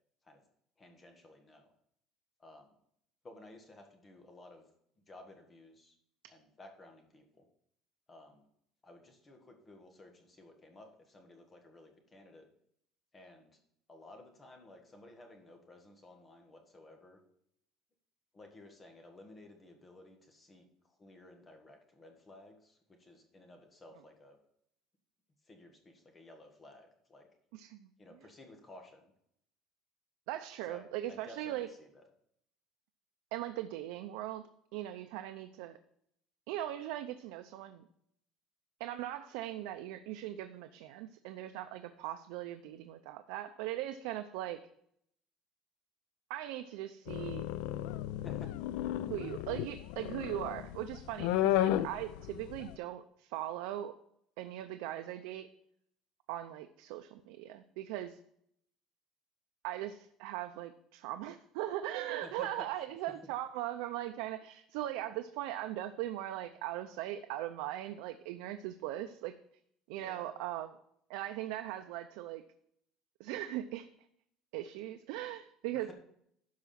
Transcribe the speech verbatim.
kind of tangentially know. Um, but when I used to have to do a lot of job interviews and backgrounding people, um, I would just do a quick Google search and see what came up if somebody looked like a really good candidate. And a lot of the time, like somebody having no presence online whatsoever, like you were saying, it eliminated the ability to see clear and direct red flags, which is in and of itself like a figure of speech, like a yellow flag. Like, you know, proceed with caution. That's true. So like, especially like, in like the dating world, you know, you kind of need to, you know, when you're trying to get to know someone, and I'm not saying that you're, you shouldn't give them a chance, and there's not like a possibility of dating without that, but it is kind of like, I need to just see who you like, you, like who you are, which is funny because like I typically don't follow any of the guys I date on like social media because I just have like trauma. I just have trauma from like trying to. So like at this point, I'm definitely more like out of sight, out of mind. Like ignorance is bliss. Like you Yeah. know, um, and I think that has led to like issues because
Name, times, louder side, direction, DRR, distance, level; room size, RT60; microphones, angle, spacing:
voice 1, 0.8-1.7 2.4-2.7 3.2-4.7 5.1-5.9 6.3-7.4 8.1-8.4 8.8-12.4 13.1-13.6 13.9-17.2 18.3-24.4 25.5-27.3 28.0-29.1 30.7-32.0 48.2-48.5 51.3-51.6 62.2-62.5 69.9-70.3 75.7-75.9, left 2 dB, 15° left, 4 dB, 1.6 m, -55 dB
voice 2, 27.5-27.9 30.3-31.7 33.3-34.4 34.7-35.8 36.5-37.9 38.8-44.6 46.3-47.5 49.1-53.9 54.4-55.5 56.3-58.2 59.6-69.3 69.9-70.8 71.1-72.4 73.2-73.9 74.5-75.9, right 13 dB, 85° right, 8 dB, 0.6 m, -39 dB
sound 1, 47.1-52.7, left 13 dB, 80° left, 0.4 m, -34 dB
12.0 x 4.8 x 5.8 m, 0.70 s
cardioid pair, 175°, 0 cm